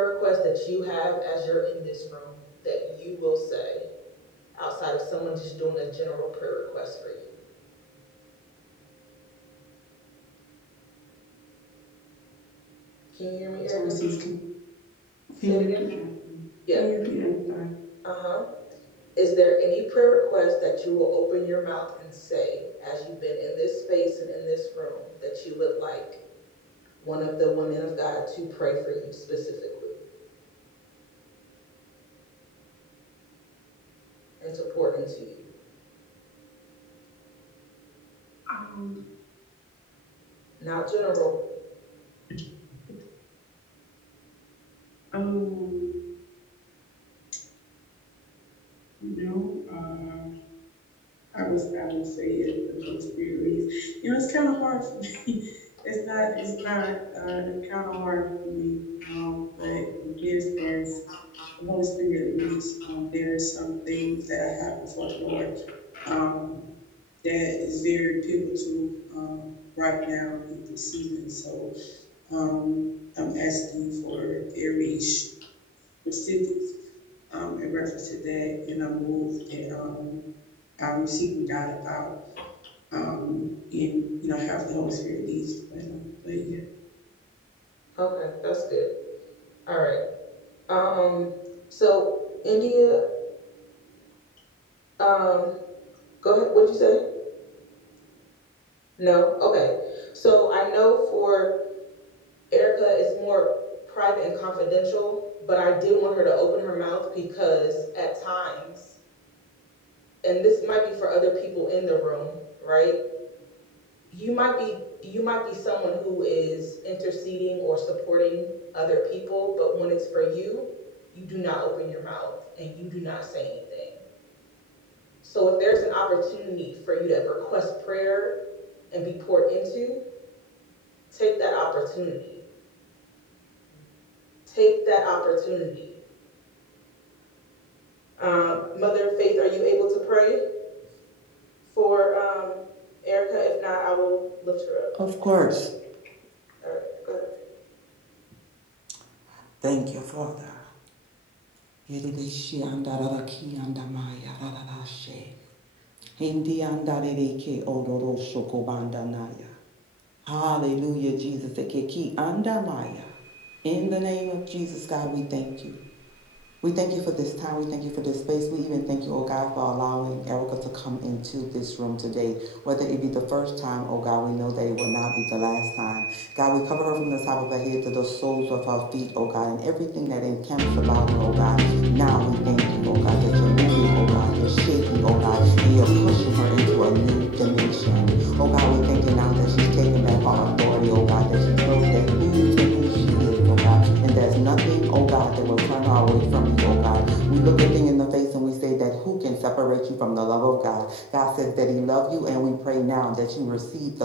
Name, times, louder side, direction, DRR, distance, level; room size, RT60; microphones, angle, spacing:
voice 1, 0.0-2.3 2.6-3.8 4.6-7.1 13.1-14.0 15.5-15.8 16.7-16.8 18.0-18.4 19.2-26.0 27.0-29.9 34.4-35.4 40.6-41.3 56.1-56.2 59.1-59.2 59.6-59.8 61.1-61.5 63.9-64.0 65.0-65.1 65.9-66.1 88.0-88.9 89.7-90.0 90.7-91.3 91.7-92.1 92.4-93.0 95.0-95.5 96.2-97.0 99.0-101.5 102.5-103.4 103.9-105.2 105.4-108.7 110.2-113.0 114.1-114.8 115.0-118.5 118.7-120.6 121.1-123.9 125.2-128.3 128.9-130.0 131.1-132.3 134.5-135.8 138.2-140.4 141.8-142.6 143.0-144.9 146.6-147.2, right 1 dB, 45° left, -1 dB, 1.0 m, -24 dB
voice 2, 13.7-14.4 15.4-16.4 16.7-17.7 38.5-39.0 42.3-42.4 45.1-46.0 49.0-50.3 51.3-60.9 61.6-65.5 66.0-66.7 67.2-72.0 72.3-72.9 73.2-75.2 76.0-76.4 77.3-80.2 80.8-82.1 82.9-83.5 83.7-86.6, left 1 dB, 75° left, 0 dB, 1.0 m, -29 dB
voice 3, 145.0-145.7 149.6-150.6 151.9-155.3 156.2-159.3 160.3-163.1 163.6-165.8 166.6-204.0, right 1 dB, 30° right, 4 dB, 0.4 m, -26 dB
sound 1, 162.8-169.4 169.8-171.4 171.8-173.1 173.8-173.9 174.3-179.3, right 6 dB, 55° right, 0.8 m, -39 dB
sound 2, 180.6-197.8, right 1 dB, 85° right, 0.5 m, -21 dB
sound 3, 183.0-193.9, left 1 dB, 20° left, 0.6 m, -30 dB
4.8 x 2.6 x 3.3 m, 0.96 s
head